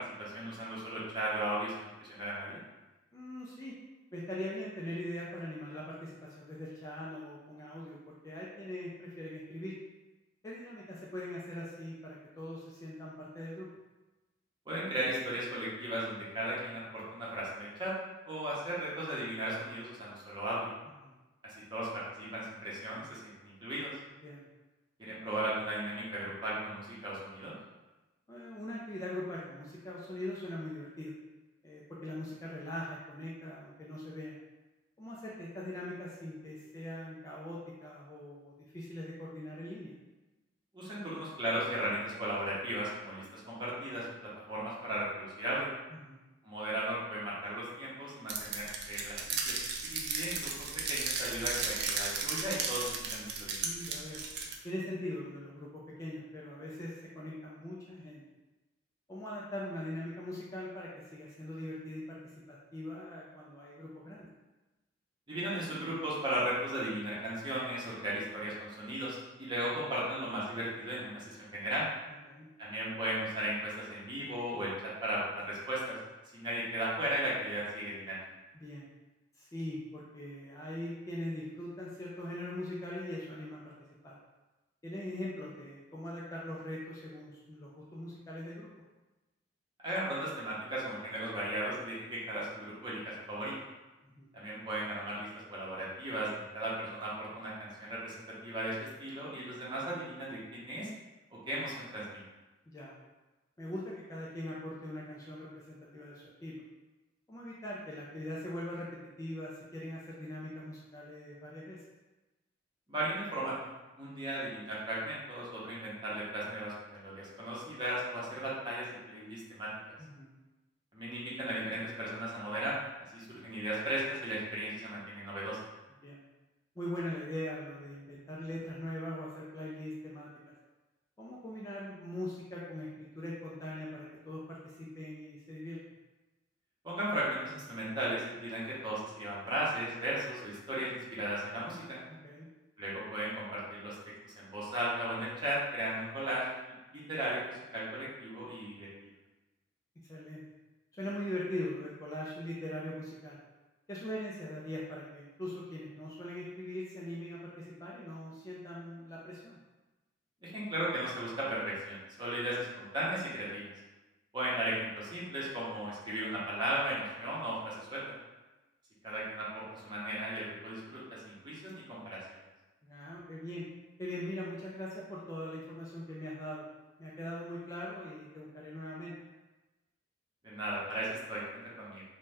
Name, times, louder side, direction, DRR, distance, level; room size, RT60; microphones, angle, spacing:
voice 1, 0.0-2.6 14.7-18.0 18.3-20.7 21.4-23.9 25.0-27.5 40.7-45.7 46.4-53.7 65.3-71.8 72.6-76.0 76.3-78.2 89.8-93.5 94.3-98.1 98.4-100.9 101.5-102.2 112.9-113.5 114.0-119.7 120.9-122.8 123.1-125.6 136.8-142.0 142.8-144.0 144.2-146.5 146.9-148.9 160.4-163.7 164.3-168.0 169.0-172.4 180.4-182.0, right 1 dB, 25° right, -6 dB, 0.8 m, -36 dB
voice 2, 3.1-3.7 4.1-9.8 10.4-13.7 21.0-21.2 24.2-24.5 28.3-31.1 31.6-34.4 35.0-39.9 45.9-46.2 53.6-54.2 54.6-58.2 59.1-64.3 72.3-72.5 78.5-78.9 79.4-83.7 84.0-84.1 84.8-88.7 94.0-94.3 102.7-102.9 103.6-106.6 107.3-111.8 120.0-120.3 126.0-126.3 126.8-130.5 131.2-135.8 142.1-142.5 150.1-150.4 150.9-153.4 153.9-159.6 172.8-173.7 174.0-176.7 177.0-179.1, left 1 dB, 20° left, -5 dB, 0.3 m, -41 dB
sound 1, 48.3-54.6, right 4 dB, 60° right, 0.4 m, -35 dB
2.6 x 2.2 x 3.2 m, 1.1 s
head